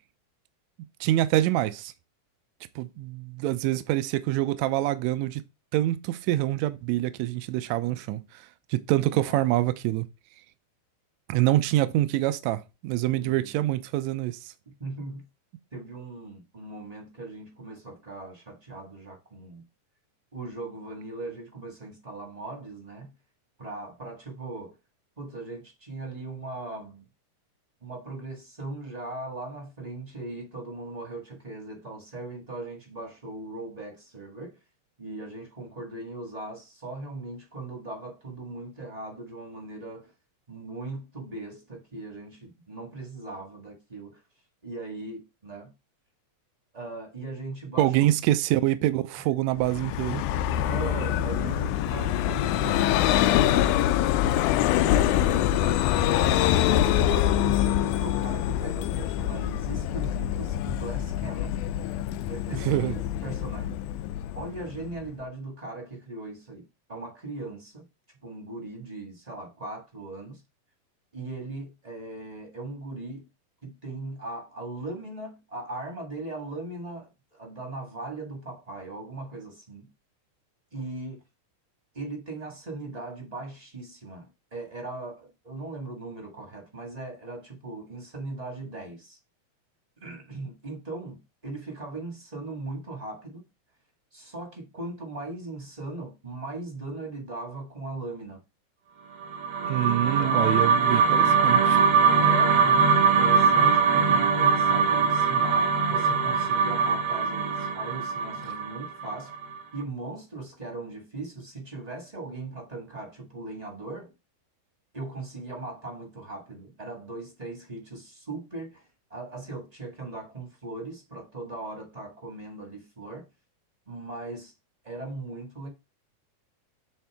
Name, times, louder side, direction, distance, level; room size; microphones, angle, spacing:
voice 1, 1.0-1.9 2.7-5.4 5.7-8.2 8.7-10.1 11.3-14.5 47.8-50.2 62.6-62.9 99.6-101.8, right 15 dB, 75° right, 1.8 m, -25 dB
voice 2, 9.1-9.4 13.1-13.5 14.6-15.2 15.7-19.6 20.3-23.1 23.6-24.7 25.2-27.1 27.8-34.6 35.0-40.1 40.5-44.2 44.6-45.7 46.7-47.9 49.2-49.3 50.7-54.1 54.6-56.2 56.7-61.7 62.3-63.7 64.3-67.8 68.2-70.4 71.1-73.3 73.6-79.9 80.7-81.2 81.9-89.2 90.0-93.4 94.1-98.4 99.8-100.6 102.2-109.4 109.7-114.1 114.9-123.3 123.9-124.5 124.8-125.7, right 2 dB, 25° right, 0.9 m, -39 dB
Vehicle, 49.6-65.1, left 12 dB, 80° left, 1.9 m, -25 dB
sound 1, 99.2-109.5, right 5 dB, 60° right, 1.5 m, -22 dB
8.7 x 3.8 x 3.5 m
omnidirectional pair, 3.6 m